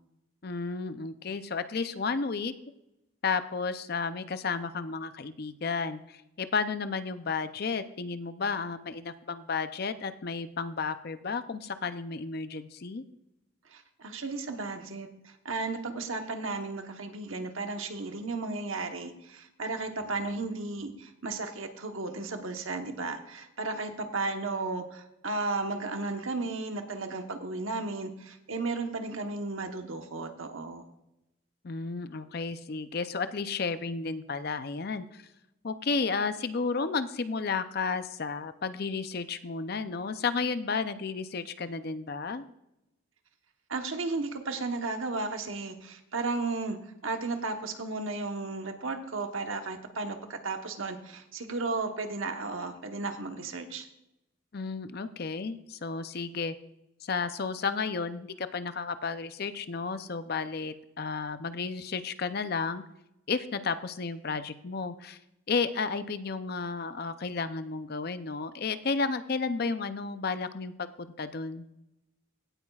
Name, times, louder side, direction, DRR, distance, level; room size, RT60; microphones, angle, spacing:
voice 1, 0.4-2.5 3.2-13.0 31.6-35.2 35.6-42.4 54.5-56.6 57.0-62.8 63.3-65.2 65.5-71.6, left 4 dB, 50° left, 11 dB, 0.5 m, -32 dB
voice 2, 13.7-30.8 43.7-46.8 47.0-53.9, right 3 dB, 75° right, 5 dB, 1.1 m, -34 dB
17.0 x 8.6 x 2.4 m, 0.86 s
head